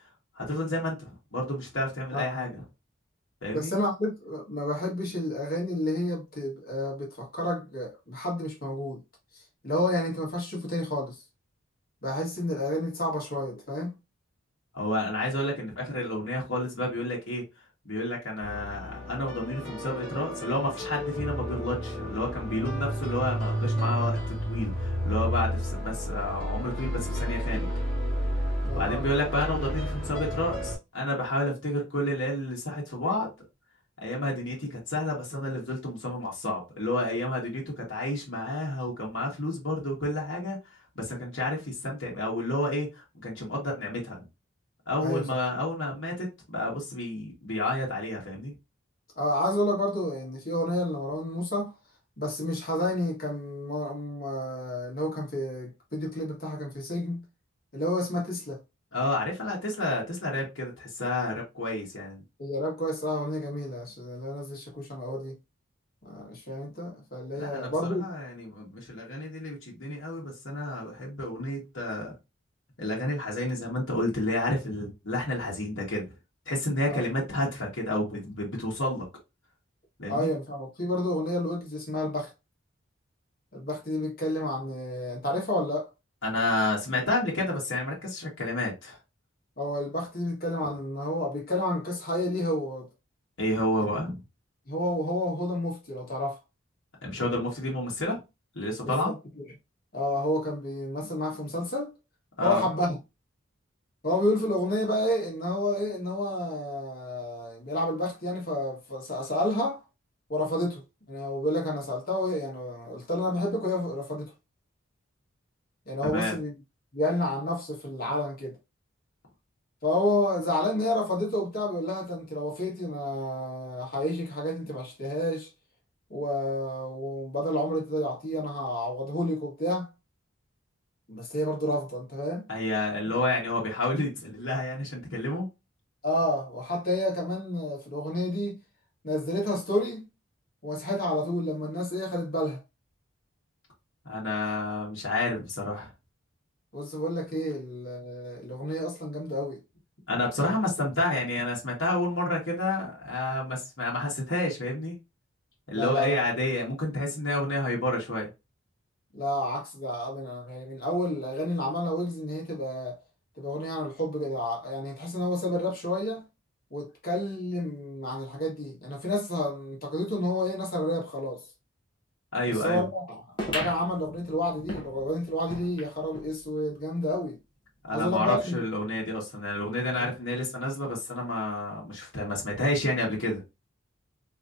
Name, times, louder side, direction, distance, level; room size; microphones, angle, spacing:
voice 1, 0.4-2.6 3.4-3.7 14.7-17.4 17.8-27.7 28.8-33.3 34.0-40.6 40.9-44.2 44.9-48.5 58.9-62.2 67.3-72.1 72.8-76.1 76.5-79.1 80.0-80.3 86.2-89.0 93.4-94.2 97.0-98.2 98.5-99.1 102.4-102.6 116.0-116.4 132.5-135.5 144.0-145.9 150.1-155.0 155.7-158.3 172.3-172.8 177.8-183.4, left 1 dB, 65° left, 1.4 m, -30 dB
voice 2, 2.1-2.5 3.5-9.0 9.6-11.2 12.0-13.9 28.6-29.0 45.0-45.3 49.2-51.7 52.2-57.2 57.7-58.6 62.4-65.4 66.0-68.1 76.9-77.0 80.1-82.3 83.5-85.9 89.6-92.9 94.7-96.4 98.8-99.1 99.9-101.9 102.4-103.0 104.0-109.8 110.3-110.8 111.1-114.3 115.9-116.5 116.9-118.6 119.8-125.5 126.1-129.9 131.1-132.4 136.0-138.6 139.0-140.0 140.6-142.6 146.7-149.6 150.4-150.5 155.7-156.2 159.1-163.0 163.4-166.2 166.7-171.5 172.6-177.4 177.9-178.6, left 1 dB, 45° left, 1.5 m, -30 dB
sound 1, 18.4-30.8, equal, 5° left, 1.7 m, -31 dB
sound 2, 173.4-176.3 176.8-176.9 177.1-177.2 178.0-178.1, left 1 dB, 25° left, 1.1 m, -37 dB
3.8 x 3.2 x 2.6 m
head